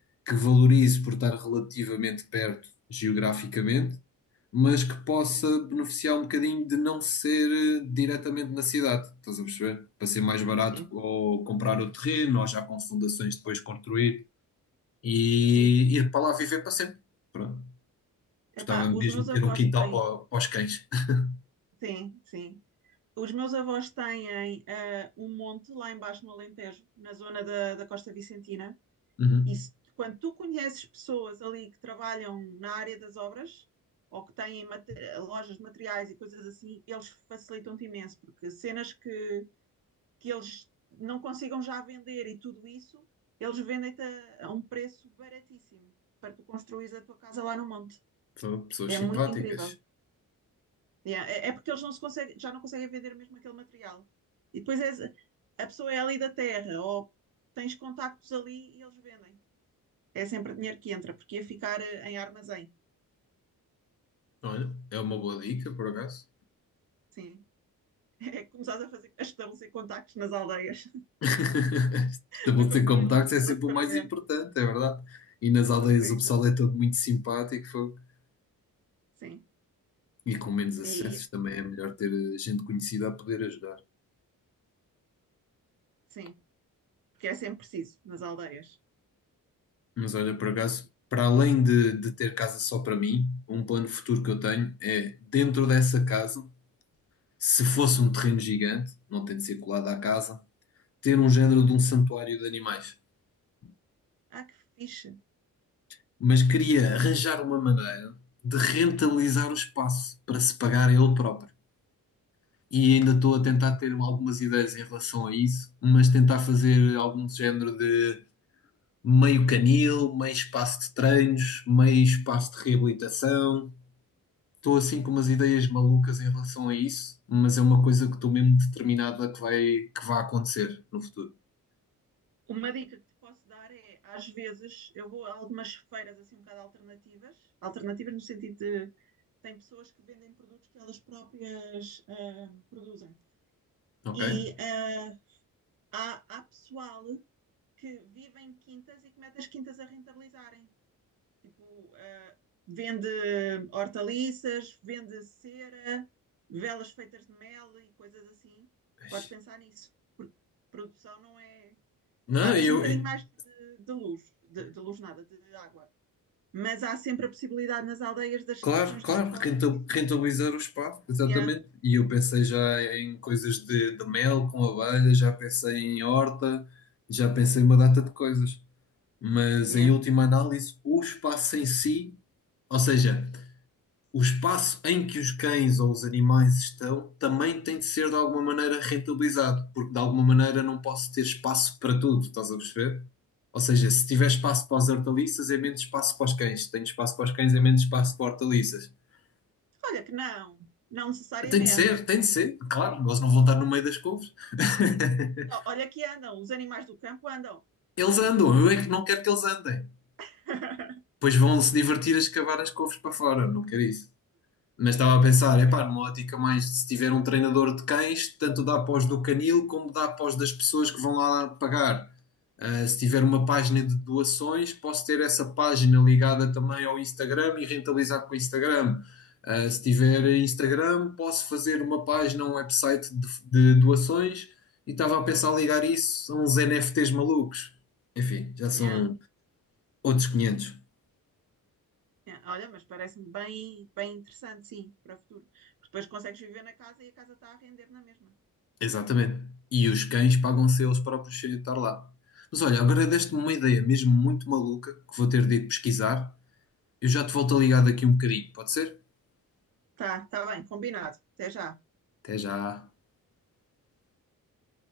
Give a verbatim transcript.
que valorize por estar relativamente perto geograficamente, mas que possa beneficiar um bocadinho de não ser eh, diretamente na cidade, estás a perceber? Para ser mais barato Sim, ou comprar o terreno, ou já com fundações depois construir sim. e ir para lá viver para sempre. Pronto. Epá, Gostava os mesmo meus de ter um avós quintal têm. para, para os cães. Sim, sim. Os meus avós têm eh, um monte lá embaixo no Alentejo, na zona da, da Costa Vicentina. E Uhum. se- quando tu conheces pessoas ali que trabalham na área das obras ou que têm mate- lojas de materiais e coisas assim, eles facilitam-te imenso, porque cenas que, que eles não consigam já vender e tudo isso, eles vendem-te a, a um preço baratíssimo para tu construires a tua casa lá no monte. São pessoas É muito incrível. simpáticas. Yeah, É, é porque eles não se conseguem, já não conseguem vender mesmo aquele material. E depois és, a pessoa é ali da terra, ou tens contactos ali e eles vendem. É sempre dinheiro que entra, porque ia ficar eh, em armazém. Olha, é uma boa dica, por acaso. Sim. É começar a fazer, a estabelecer contactos nas aldeias. Estabelecer Assim as contactos é pessoas sempre o mais conhecem. importante, é verdade. E nas aldeias o Sim, pessoal é todo muito simpático, fogo. sim. E com menos E, acessos também é melhor ter eh, gente conhecida a poder ajudar. sim, porque é sempre preciso nas aldeias. Mas olha, por acaso, para além de, de ter casa só para mim, um plano futuro que eu tenho é dentro dessa casa, se fosse um terreno gigante, não tem de ser colado à casa, ter um género de um santuário de animais. Ah, que fixe. Mas queria arranjar uma maneira de rentabilizar o espaço para se pagar a ele próprio. E ainda estou a tentar ter algumas ideias em relação a isso, mas tentar fazer algum género de meio canil, meio espaço de treinos, meio espaço de reabilitação. Estou assim com umas ideias malucas em relação a isso, mas é uma coisa que estou mesmo determinada que vai, que vai acontecer no futuro. Uma dica que te posso dar é, às vezes, eu vou a algumas feiras assim um bocado alternativas, alternativas no sentido de tem pessoas que vendem produtos que elas próprias ah, produzem. Ok? E ah, há, há pessoal que vive em quintas e que mete as quintas a rentabilizarem. Tipo, ah, vende hortaliças, vende cera, velas feitas de mel e coisas assim. Podes pensar nisso. Porque produção não é. Não, Pagas um eu. bocadinho mais de, de luz, de, de luz nada, de, de água. Mas há sempre a possibilidade nas aldeias das Claro, situações de claro, transporte renta- difíceis. rentabilizar o espaço, Yeah, exatamente. E eu pensei já em coisas de, de mel com abelha, já pensei em horta, já pensei em uma data de coisas. Mas em yeah. última análise, o espaço em si, ou seja, o espaço em que os cães ou os animais estão, também tem de ser de alguma maneira rentabilizado, porque de alguma maneira não posso ter espaço para tudo, estás a perceber? Ou seja, se tiver espaço para as hortaliças, é menos espaço para os cães. Se tenho espaço para os cães, é menos espaço para hortaliças. Olha que não, não Tem de necessariamente. ser, tem de ser, claro, eles não vão estar no meio das couves. O- Olha que andam, os animais do campo andam. Eles andam, eu é que não quero que eles andem. Pois vão se divertir a escavar as couves para fora, não quero isso. Mas estava a pensar, epá, numa ótica mais, se tiver um treinador de cães, tanto dá para os do canil como dá para os das pessoas que vão lá pagar. Ah, se tiver uma página de doações, posso ter essa página ligada também ao Instagram e rentabilizar com o Instagram. Ah, se tiver Instagram, posso fazer uma página, um website de, de doações e estava a pensar ligar isso a uns N F Ts malucos. Enfim, já Yeah, são outros quinhentos. yeah. Olha, mas parece-me bem, bem interessante, sim, para o futuro. Porque depois consegues viver na casa e a casa está a render na mesma. Exatamente. E os cães pagam-se eles próprios sem eu estar lá. Mas olha, agora deste-me uma ideia mesmo muito maluca que vou ter de ir pesquisar. Eu já te volto a ligar daqui um bocadinho, pode ser? Tá, tá bem, combinado. Até já. Até já.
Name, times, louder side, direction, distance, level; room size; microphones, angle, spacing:
voice 1, 0.3-2.6 2.9-4.0 4.5-14.2 15.0-16.9 17.3-17.7 18.7-21.4 29.2-29.6 48.4-49.5 64.4-66.2 71.2-72.2 72.5-78.0 80.3-83.8 90.0-90.8 91.1-96.5 97.4-100.4 101.0-102.9 103.6-103.7 106.2-108.1 108.4-111.5 112.7-118.2 119.0-123.7 124.6-131.3 144.0-144.4 159.0-159.3 162.3-163.1 168.6-176.7 177.1-178.6 179.2-182.2 182.7-183.5 184.1-193.1 193.5-198.9 201.4-205.5 208.0-209.9 211.2-214.1 214.8-222.1 222.6-234.5 234.9-237.7 238.2-239.1 240.0-240.8 248.8-252.1 252.4-256.3 257.0-259.0 262.2-262.9, left 6 dB, 45° left, 0.4 m, -25 dB
voice 2, 18.6-20.0 21.8-22.6 23.2-28.7 29.5-29.7 30.0-33.6 34.1-38.1 38.4-39.5 40.2-40.6 40.9-43.0 43.4-45.9 46.2-48.0 48.9-49.7 51.0-54.0 54.5-55.1 55.6-57.1 57.6-59.4 60.1-62.7 67.2-67.4 68.2-71.0 72.3-74.1 75.8-76.2 79.2-79.4 80.8-81.2 86.1-86.4 87.2-88.8 101.5-101.6 104.3-105.2 132.5-137.3 137.6-138.9 139.4-143.2 144.1-145.2 145.9-147.2 147.8-150.7 151.4-152.3 152.7-156.0 156.5-158.7 159.1-159.9 160.2-160.3 160.7-161.7 162.4-164.2 164.5-165.9 166.5-169.5 171.2-171.5 179.7-179.9 199.8-201.9 205.5-207.6 210.2-211.0 230.2-230.3 238.7-239.0 242.3-248.3 260.0-261.8, right 8 dB, 70° right, 0.6 m, -37 dB
2.5 x 2.1 x 2.8 m
wide cardioid pair, 165°, 35 cm